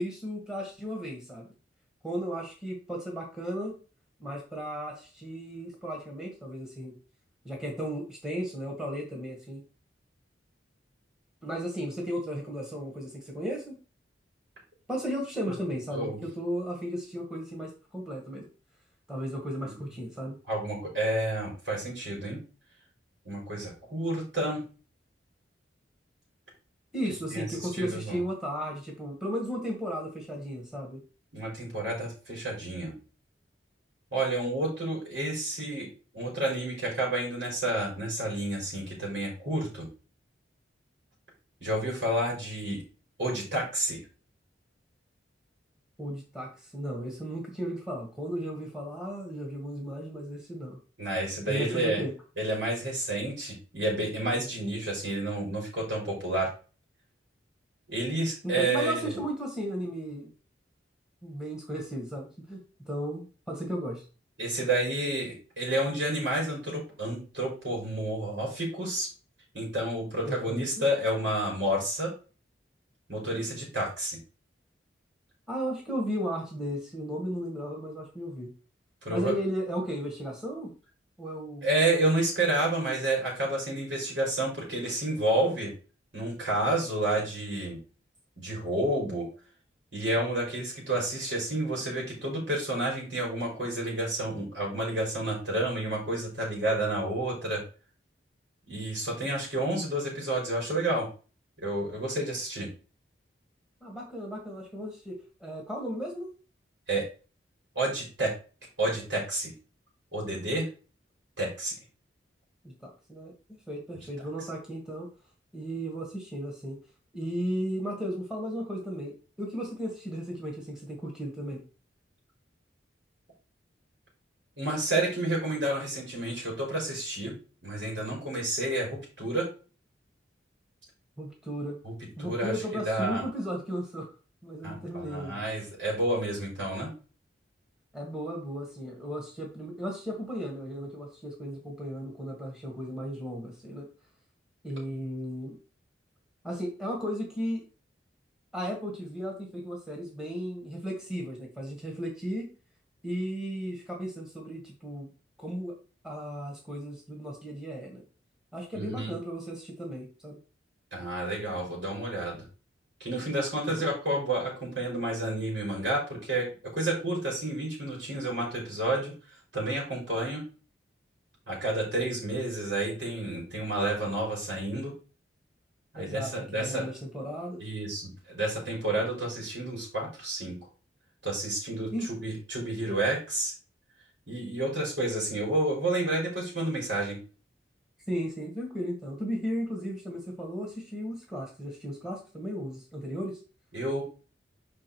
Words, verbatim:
isso pra assistir uma vez, sabe? Conan eu acho que pode ser bacana, mas pra assistir esporadicamente, talvez assim, já que é tão extenso, né? Ou pra ler também, assim. Mas assim, você tem outra recomendação, alguma coisa assim que você conheça? Pode ser de outros temas também, sabe? Porque eu tô a fim de assistir uma coisa assim mais completa mesmo. Talvez uma coisa mais curtinha, sabe? Alguma coisa. É, faz sentido, hein? Uma coisa curta. Isso, assim, que eu consigo assistir em uma tarde, tipo, pelo menos uma temporada fechadinha, sabe? Uma temporada fechadinha. Olha, um outro, esse, um outro anime que acaba indo nessa, nessa linha, assim, que também é curto. Já ouviu falar de Oditaxi? Oditaxi, não, esse eu nunca tinha ouvido falar. Quando eu já ouvi falar, já vi algumas imagens, mas esse não. Não, esse daí ele é, ele é mais recente e é, bem, é mais de nicho, assim, ele não, não ficou tão popular. Eles, é... Mas eu assisto muito, assim, anime bem desconhecido, sabe? Então, pode ser que eu goste. Esse daí, ele é um de animais antrop antropomórficos. Então, o protagonista é uma morsa, motorista de táxi. Ah, eu acho que eu vi uma arte desse. O nome eu não lembrava, mas eu acho que eu vi. Prova... Mas ele, ele é o quê? Investigação? Ou é, o... é, eu não esperava, mas é, acaba sendo investigação, porque ele se envolve num caso lá de, de roubo. E é um daqueles que tu assiste assim, você vê que todo personagem tem alguma coisa ligação, alguma ligação na trama e uma coisa tá ligada na outra. E só tem acho que onze, doze episódios, eu acho legal. Eu, eu gostei de assistir. Ah, bacana, bacana, acho que eu vou assistir. É, qual é o nome mesmo? É Oditaxi. O D D Taxi. Oditaxi, né? Perfeito, perfeito. Vou lançar aqui então e vou assistindo assim. E, Matheus, me fala mais uma coisa também. E o que você tem assistido recentemente, assim, que você tem curtido também? Uma série que me recomendaram recentemente, que eu tô pra assistir, mas ainda não comecei, é Ruptura. Ruptura. Ruptura, acho que dá... um episódio que lançou, mas eu não terminei. Mas é boa mesmo então, né? É boa, é boa, assim. Eu assisti, prim... eu assisti acompanhando, geralmente eu assisti as coisas acompanhando quando é pra assistir uma coisa mais longa, assim, né? E... assim, é uma coisa que a Apple T V ela tem feito umas séries bem reflexivas, né? Que faz a gente refletir e ficar pensando sobre, tipo, como as coisas do nosso dia a dia é, né? Acho que é bem uhum. bacana pra você assistir também, sabe? Ah, legal, vou dar uma olhada. Que no fim das contas eu acabo acompanhando mais anime e mangá, porque é coisa curta, assim, vinte minutinhos eu mato o episódio, também acompanho. A cada três meses aí tem, tem uma leva nova saindo. Aí dessa, dessa, isso, dessa temporada eu tô assistindo uns quatro, cinco. Tô assistindo To Be, To Be Hero X e, e outras coisas assim. Eu vou, eu vou lembrar e depois te mando mensagem. Sim, sim, tranquilo então. To Be Hero, inclusive, também você falou, assisti os clássicos. Já assisti os clássicos também, os anteriores? Eu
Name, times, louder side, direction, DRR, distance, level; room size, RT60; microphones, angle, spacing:
voice 1, 0.0-1.5 2.0-3.7 4.2-6.9 7.4-9.6 11.4-13.7 14.9-18.4 19.1-20.3 26.9-31.0 46.0-50.8 51.4-52.1 58.4-60.3 61.2-62.6 62.9-64.0 70.2-70.7 75.5-78.5 79.1-80.7 81.2-81.7 103.8-106.3 112.6-113.3 113.7-115.1 115.5-116.8 117.1-121.6 131.2-131.8 132.2-134.1 134.4-135.4 137.9-143.9 144.6-145.5 146.4-147.6 148.5-152.5 153.0-155.1 155.4-155.7 156.0-158.0 158.5-160.4 163.7-163.8 175.9-177.6 181.9-182.1 188.1-193.4, equal, 5° right, -1 dB, 1.6 m, -35 dB
voice 2, 20.5-22.4 23.2-24.6 27.3-28.2 31.3-32.9 34.1-35.9 36.1-39.9 41.6-42.8 43.2-44.0 51.0-52.0 52.4-56.5 57.9-59.2 64.4-69.1 69.5-72.1 73.1-74.2 79.0-79.3 81.6-85.7 86.1-87.8 88.4-89.3 89.9-97.6 98.7-101.1 101.6-102.7 106.9-107.0 107.7-108.3 108.8-109.5 110.1-110.7 111.4-111.7 124.6-127.4 127.6-129.5 131.8-131.9 132.2-133.2 134.6-136.9 158.7-159.1 160.9-162.4 163.0-166.5 166.7-169.1 169.5-170.4 171.5-174.9 175.9-176.8 177.6-180.6 181.2-183.5 184.3-187.2 193.7-194.0, right 1 dB, 80° right, -3 dB, 4.0 m, -30 dB
6.2 x 4.8 x 4.6 m, 0.36 s
head